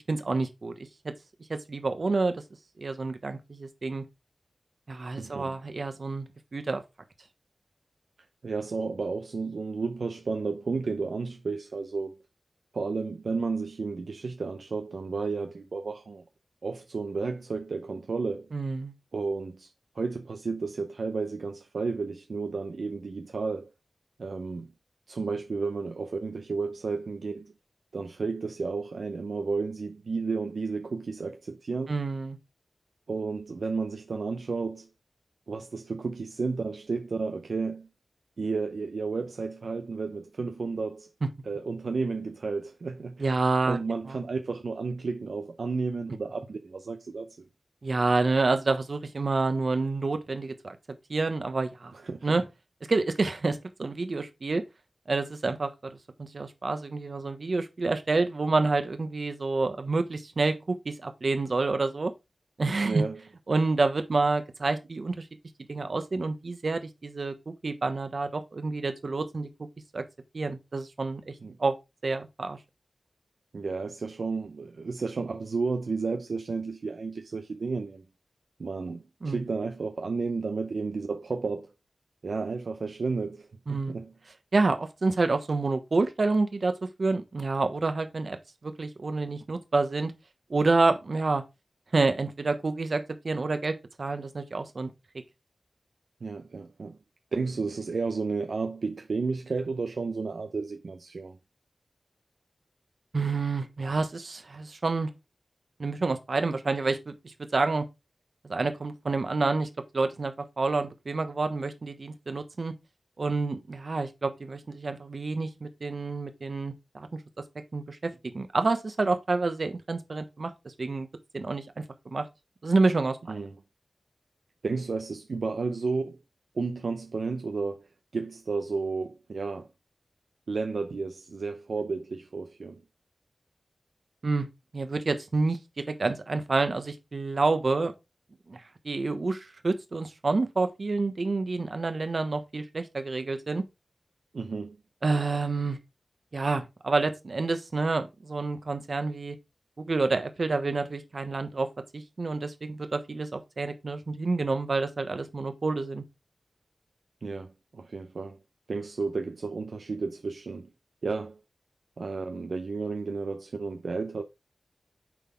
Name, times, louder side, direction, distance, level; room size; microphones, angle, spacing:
voice 1, 0.1-0.7 1.0-1.1 1.5-2.4 2.8-4.0 4.9-6.8 18.5-18.9 31.9-32.4 41.2-41.3 43.2-43.8 47.8-50.8 51.1-51.9 52.2-52.4 52.9-54.6 55.1-62.1 62.6-63.0 63.5-65.2 65.7-69.5 69.9-70.0 70.3-71.3 71.6-71.7 72.0-72.6 79.2-79.4 83.7-84.0 84.5-86.7 87.0-88.4 88.6-90.1 90.5-91.4 91.9-94.9 103.1-105.1 105.8-107.1 107.5-107.8 108.4-109.7 109.9-112.7 113.2-117.2 117.7-120.5 120.8-121.1 121.3-121.8 122.1-122.3 122.6-123.2 134.2-134.5 134.7-135.6 135.9-137.9 138.5-143.6 145.0-145.8 146.3-149.4 149.8-151.7 151.9-156.0, right 3 dB, 60° right, 1.2 m, -28 dB
voice 2, 5.2-5.6 8.4-12.2 12.7-16.2 16.6-18.5 19.1-19.7 19.9-23.7 24.2-24.7 25.1-27.5 27.9-31.9 33.1-34.9 35.5-37.9 38.4-41.1 41.4-43.3 43.7-47.5 51.9-52.4 62.8-63.2 71.4-71.6 73.5-78.0 78.6-81.7 82.2-84.1 96.2-97.0 97.3-101.4 123.3-123.5 124.6-126.2 126.5-127.9 128.1-129.7 130.5-132.8 144.3-144.8 157.2-158.4 158.7-160.7 161.0-161.4 162.0-164.2, right 4 dB, 80° right, 0.7 m, -32 dB
9.2 x 4.1 x 3.5 m
wide cardioid pair, 70°, 0 cm